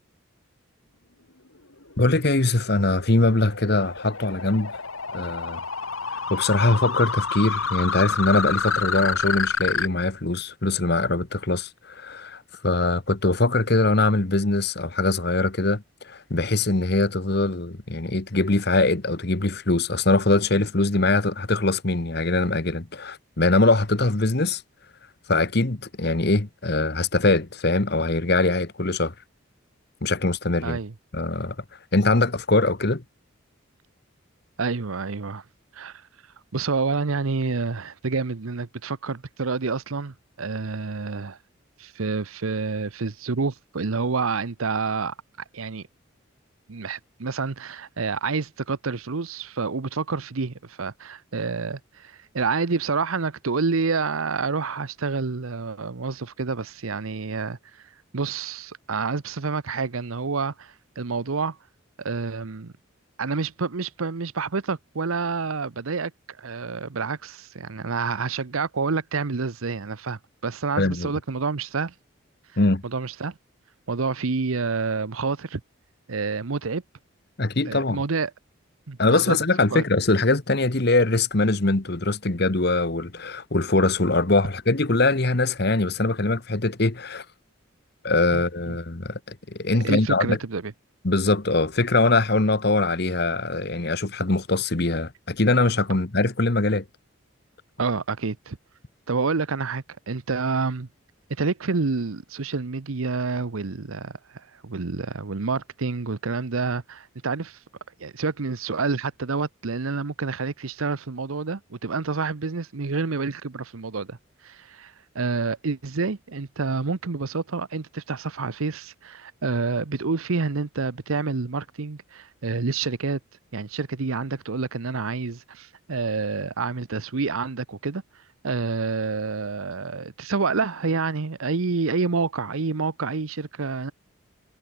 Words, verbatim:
بقول لك يا يوسف، انا في مبلغ كده حاطه على جنب. أه وبصراحه بفكر تفكير، يعني انت عارف ان انا بقالي فتره بدور على شغل مش لاقي، ومعايا فلوس فلوس اللي معايا قربت تخلص. فكنت بفكر كده لو انا اعمل بيزنس او حاجه صغيره كده، بحيث ان هي تفضل يعني ايه تجيب لي في عائد او تجيب لي فلوس. اصلا انا فضلت شايل الفلوس دي معايا هت- هتخلص مني عاجلا ام اجلا. بينما لو حطيتها في بيزنس فاكيد يعني ايه أه هستفاد، فاهم؟ او هيرجع لي عائد كل شهر بشكل مستمر يعني. ايوه، أه انت عندك افكار او كده؟ ايوه، ايوه. بص، هو اولا يعني آه، انت جامد انك بتفكر بالطريقه دي اصلا. آه، في في في الظروف اللي هو انت يعني مح- مثلا آه، عايز تكتر الفلوس ف... وبتفكر في دي ف آه، العادي بصراحه انك تقول لي آه، اروح اشتغل آه، موظف كده، بس يعني آه، بص، عايز بس افهمك حاجه ان هو الموضوع. أم، انا مش ب... مش ب... مش بحبطك ولا بضايقك. أه، بالعكس، يعني انا هشجعك واقول لك تعمل ده ازاي. انا فاهمك، بس انا عايز بس اقول فاهم. لك الموضوع مش سهل. امم الموضوع مش سهل. الموضوع فيه أه، مخاطر. أه، متعب. اكيد أه، طبعا. الموضوع انا بس بسالك بالظبط. على الفكره، اصل الحاجات التانية دي اللي هي الريسك مانجمنت ودراسه الجدوى وال... والفرص والارباح والحاجات دي كلها ليها ناسها يعني. بس انا بكلمك في حته ايه، آه... انت انت الفكره اللي عندك تبدا بيها. بالظبط اه فكره، وانا هحاول ان انا اطور عليها، يعني اشوف حد مختص بيها. اكيد انا مش هكون عارف كل المجالات. اه، اكيد. طب اقول لك انا حاجه. انت انت ليك في السوشيال ميديا وال وال والماركتينج والكلام ده. انت عارف، يعني سيبك من السؤال حتى دوت، لان انا ممكن اخليك تشتغل في الموضوع ده وتبقى انت صاحب بيزنس من غير ما يبقى ليك خبره في الموضوع ده. آه ازاي؟ انت ممكن ببساطه انت تفتح صفحه على الفيس، آه بتقول فيها ان انت بتعمل ماركتينج آه للشركات. يعني الشركه تيجي عندك تقول لك ان انا عايز آه اعمل تسويق عندك وكده. آه تسوق لها، يعني اي اي موقع اي موقع اي شركه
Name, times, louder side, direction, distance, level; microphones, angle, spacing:
sound 1, 1.8-9.9, left 5 dB, 85° left, 3.8 m, -28 dB
voice 1, 2.0-4.8 5.1-5.6 6.1-24.6 25.3-29.1 30.0-30.8 31.1-31.5 31.9-33.0 70.8-71.1 72.6-72.8 77.4-78.0 79.0-87.2 88.0-90.4 91.0-96.8, left 2 dB, 50° left, 1.3 m, -22 dB
voice 2, 30.6-30.9 34.6-35.4 35.7-36.0 36.5-41.4 41.8-45.1 45.5-45.8 46.7-57.6 58.1-61.6 62.0-62.7 63.2-66.1 66.4-71.9 72.8-73.4 73.9-75.6 76.1-76.8 77.7-78.3 78.9-79.4 79.7-79.8 88.3-88.8 89.8-90.7 97.8-98.6 99.1-100.9 101.4-104.1 104.6-107.6 108.0-114.2 114.4-123.2 123.5-128.0 128.4-133.9, right 4 dB, 85° right, 0.8 m, -28 dB
head